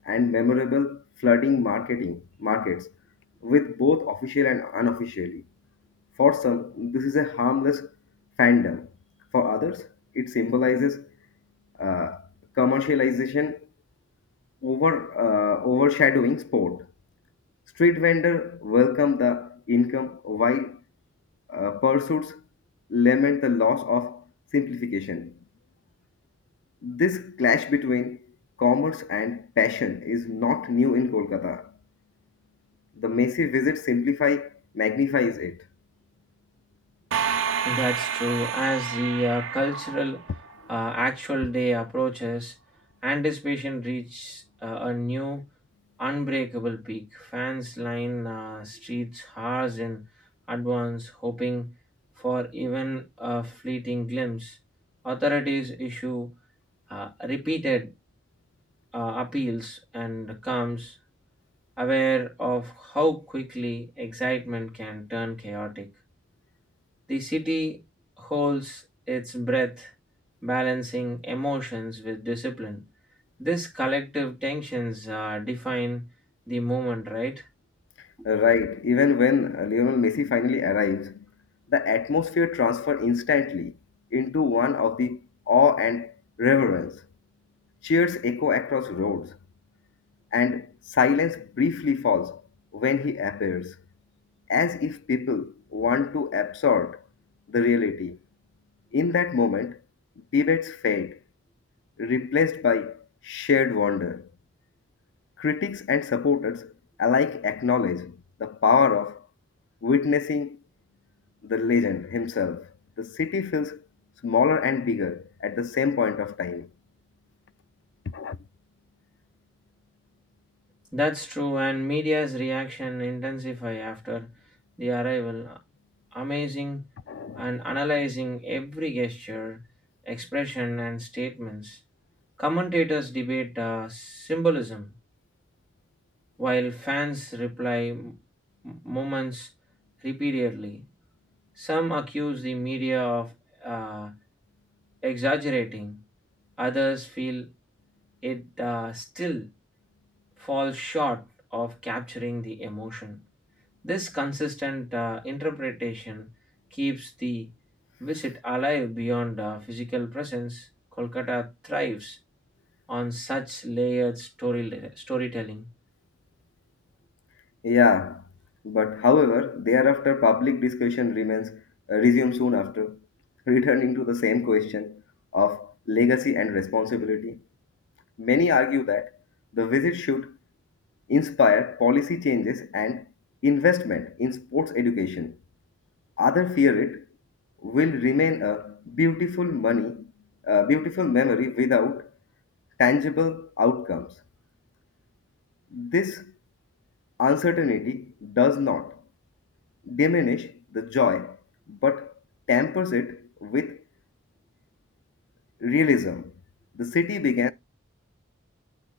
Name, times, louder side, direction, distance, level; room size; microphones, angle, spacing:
voice 1, 0.1-2.9 3.4-5.4 6.2-7.9 8.4-8.9 9.3-9.9 10.2-11.1 11.8-12.3 12.6-13.6 14.6-16.9 17.8-20.8 21.5-22.4 22.9-24.2 24.5-25.3 26.8-28.2 28.6-31.7 33.0-34.5 34.7-35.6 78.2-81.2 81.7-83.7 84.1-85.2 85.5-86.1 86.4-87.0 87.8-89.4 90.3-92.4 92.7-93.7 94.5-97.0 97.5-98.2 98.9-99.8 100.3-101.2 102.0-102.9 103.2-104.3 105.4-106.7 107.0-109.2 109.8-110.6 111.4-112.7 113.0-113.8 114.2-116.7 118.1-118.4 127.1-127.4 167.6-168.2 168.6-171.6 171.9-173.0 173.5-175.0 175.3-177.4 178.2-179.1 179.5-180.3 181.1-183.0 183.4-185.3 186.2-187.0 187.6-190.1 190.4-192.1 192.8-194.1 195.7-196.3 197.2-199.0 199.9-201.4 201.7-202.1 202.5-203.8 205.6-206.3 206.8-207.5, left 6 dB, 65° left, 0.4 m, -23 dB
sound 1, 37.1-40.8, right 7 dB, 85° right, 0.5 m, -29 dB
voice 2, 37.6-40.2 40.7-42.5 43.0-45.4 46.0-50.0 50.5-51.7 52.2-54.6 55.0-56.3 56.9-57.9 58.9-61.0 61.8-65.9 67.1-67.8 68.2-68.8 69.1-69.9 70.4-72.8 73.4-76.0 76.5-77.4 120.9-124.3 124.8-125.6 126.1-126.8 127.4-129.6 130.1-131.8 132.4-134.9 136.4-138.2 138.6-139.5 140.0-140.8 141.6-143.3 143.6-144.2 145.0-146.0 146.6-147.5 148.2-149.5 150.4-151.2 151.5-153.2 153.8-156.3 156.7-157.5 158.0-160.7 161.0-162.2 162.9-165.7, equal, 5° right, 2.3 m, -29 dB
9.9 x 3.6 x 4.2 m
head